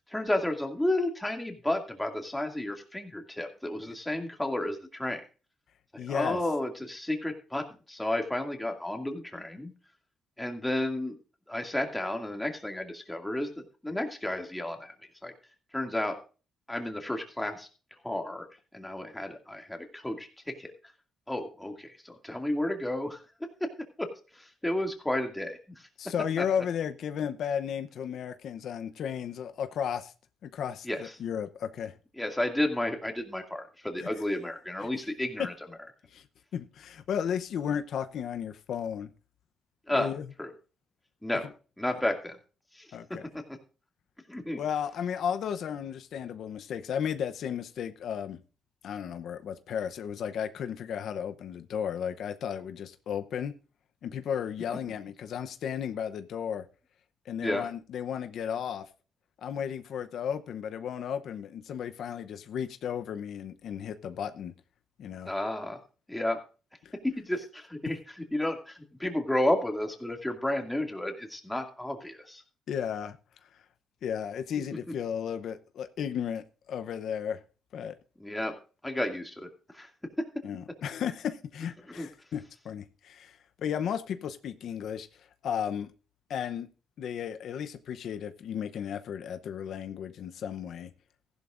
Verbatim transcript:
Turns out there was a little tiny button about the size of your fingertip that was the same color as the train. Like, Yes. oh, it's a secret button. So I finally got onto the train, and then I sat down, and the next thing I discover is that the next guy is yelling at me. It's like, turns out I'm in the first class car, and I had I had a coach ticket. Oh, okay. So tell me where to go. It was, it was quite a day. So you're over there giving a bad name to Americans on trains across across the- Yes. Europe. Okay. Yes, I did my I did my part for the ugly American, or at least the ignorant American. Well, at least you weren't talking on your phone, were Ah, you? true. No, not back Okay. then. Well, I mean, all those are understandable mistakes. I made that same mistake. Um, I don't know where it was, Paris. It was like I couldn't figure out how to open the door. Like I thought it would just open, and people are yelling at me because I'm standing by the door, and they Yeah. want they want to get off. I'm waiting for it to open, but it won't open. And somebody finally just reached over me and, and hit the button, you know. Ah, yeah. You just you, you don't people grow up with this, but if you're brand new to it, it's not obvious. Yeah, yeah. It's easy to feel a little bit like, ignorant over there, but Yeah, I got used to you know, it. that's funny. But yeah, most people speak English, um, and they at least appreciate if you make an effort at their language in some way.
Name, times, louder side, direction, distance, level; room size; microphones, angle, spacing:
voice 1, 0.1-5.2 5.9-9.7 10.4-11.1 11.5-14.9 15.2-15.3 15.7-16.2 16.7-17.7 18.0-18.5 18.7-20.3 20.6-20.7 21.3-23.2 24.0-25.9 26.4-26.5 30.8-31.1 32.2-35.5 39.9-40.1 40.4-40.5 41.2-41.5 41.8-42.4 42.7-43.2 44.3-44.6 57.4-57.7 65.3-65.8 66.1-66.4 67.0-72.4 78.2-78.5 78.8-79.9 82.0-82.1, left 1 dB, 10° left, 2.3 m, -32 dB
voice 2, 6.0-6.4 26.0-30.1 30.4-31.9 34.0-34.1 35.4-35.5 36.1-36.2 36.5-39.1 39.9-40.2 42.9-43.2 44.6-48.4 48.8-53.5 54.0-56.6 57.3-58.9 59.4-64.5 65.0-65.3 66.8-66.9 72.7-73.2 74.0-77.4 77.7-77.9 80.4-85.1 85.4-85.9 86.3-86.7 87.0-90.9, left 8 dB, 70° left, 0.7 m, -34 dB
15.5 x 11.0 x 2.5 m
cardioid pair, 90°, 0 cm